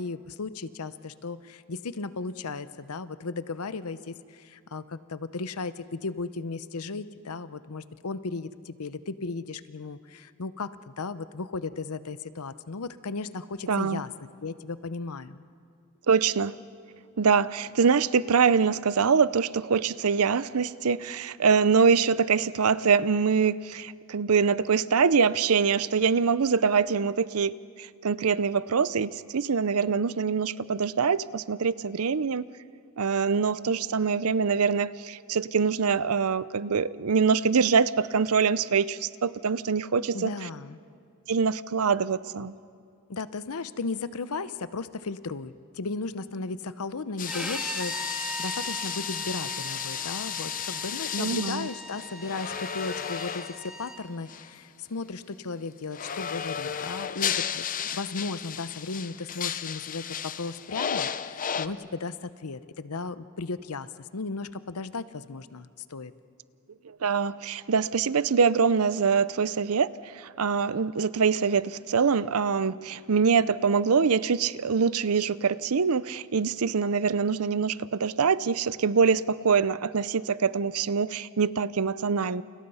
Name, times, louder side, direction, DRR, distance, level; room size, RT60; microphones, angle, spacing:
voice 1, 0.0-14.1 14.4-15.4 40.1-40.8 43.1-66.1, left 3 dB, 85° left, 14 dB, 0.8 m, -35 dB
voice 2, 13.7-14.0 16.1-16.5 17.2-32.4 33.0-40.3 41.3-42.5 51.2-51.7 66.8-82.4, right 5 dB, 80° right, 17 dB, 0.6 m, -24 dB
sound 1, 47.2-53.7 54.3-54.5 55.9-61.7, left 8 dB, 40° left, 0.6 m, -33 dB
Bowed string instrument, 47.2-54.0, right 1 dB, 5° right, 1.8 m, -39 dB
30.0 x 29.0 x 5.6 m, 2.3 s
head